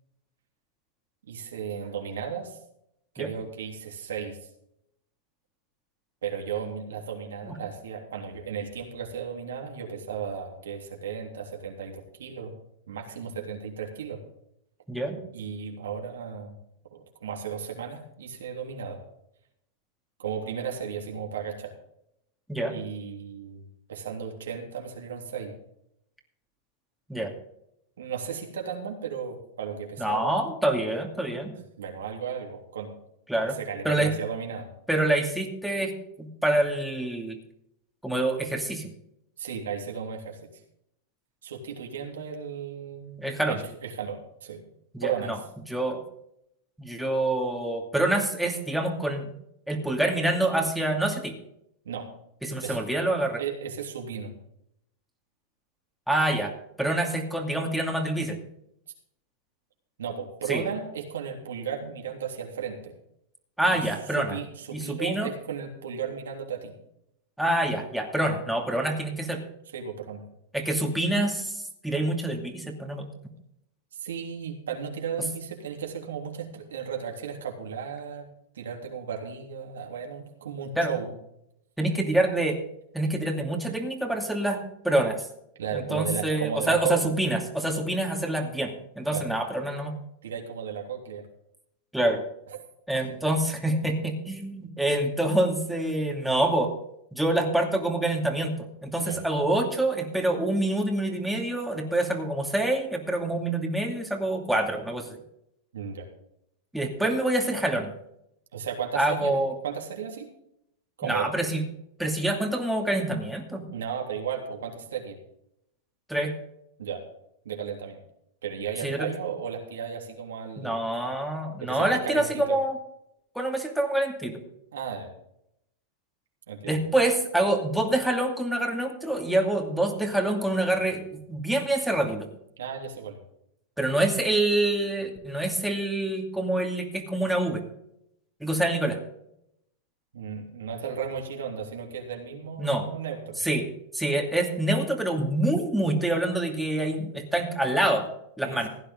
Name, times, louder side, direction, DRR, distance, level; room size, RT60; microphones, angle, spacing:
voice 1, 1.2-2.6 3.1-4.4 6.2-12.5 12.9-14.2 15.1-16.5 16.9-19.0 20.2-21.7 22.7-25.5 28.0-30.4 31.8-32.9 33.4-34.7 39.4-40.5 41.4-44.6 45.0-45.3 51.8-52.1 52.6-53.0 53.4-54.3 60.0-62.9 63.7-63.8 64.1-66.7 69.7-70.2 73.9-81.1 85.6-87.0 89.1-89.3 90.2-91.2 93.1-93.2 99.0-99.2 105.7-106.1 108.5-109.3 109.6-110.3 111.0-111.3 113.5-115.2 116.8-117.0 117.4-118.0 118.4-121.1 121.6-122.6 124.7-125.1 126.5-126.8 132.6-133.2 140.1-143.4 148.4-148.6, right 7 dB, 85° right, 1 dB, 3.3 m, -35 dB
voice 2, 30.0-31.5 33.3-33.6 33.8-34.1 34.9-35.9 36.2-37.4 38.0-38.9 43.2-43.6 44.9-45.4 45.7-46.0 46.8-49.3 49.7-51.3 52.4-53.4 56.1-58.4 60.5-60.6 63.6-64.4 64.7-65.3 67.4-69.4 70.5-73.0 80.8-80.9 81.8-82.6 82.9-85.3 85.7-90.0 91.9-92.2 92.9-96.7 97.1-98.5 98.8-105.1 106.7-107.9 108.9-109.6 111.0-111.6 112.0-113.6 116.1-116.3 118.8-119.1 120.6-122.8 123.3-124.4 126.6-132.3 133.8-137.6 138.4-139.0 142.6-142.9 143.4-143.7 143.9-148.1 148.4-148.7, right 1 dB, ahead, 1 dB, 2.5 m, -26 dB
16.0 x 10.0 x 3.8 m, 0.75 s
hypercardioid pair, 115°, 0 cm